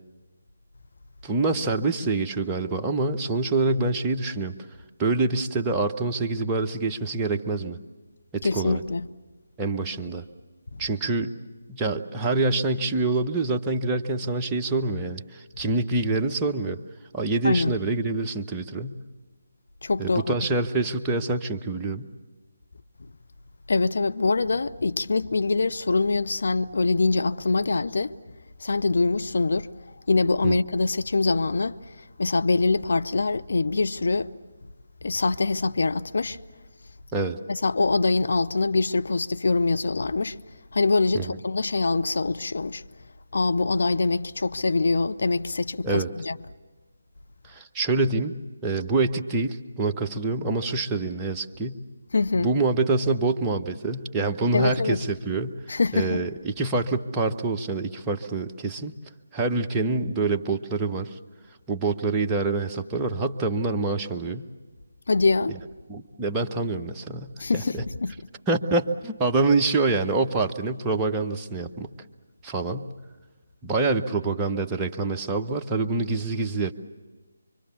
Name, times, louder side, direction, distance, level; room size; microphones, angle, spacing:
voice 1, 1.2-4.5 5.0-7.8 8.3-8.8 9.6-10.2 10.8-11.3 11.7-16.8 17.1-19.0 20.0-22.1 30.4-30.6 37.1-37.4 41.1-41.4 45.8-46.1 47.4-51.8 52.4-55.5 55.9-59.0 59.3-61.2 61.7-64.5 65.9-67.8 68.5-71.9 72.4-72.9 73.6-76.7, right 3 dB, 15° right, 0.9 m, -26 dB
voice 2, 8.4-9.0 10.7-10.8 17.4-17.8 19.8-20.3 23.7-28.2 28.6-29.7 30.1-34.3 35.0-36.4 37.5-40.4 40.7-42.8 43.3-46.4 52.1-52.5 54.5-55.0 55.7-56.2 65.1-65.5 67.4-68.1, left 3 dB, 65° left, 0.7 m, -24 dB
25.5 x 25.0 x 7.1 m
figure-of-eight pair, 150°, 0 cm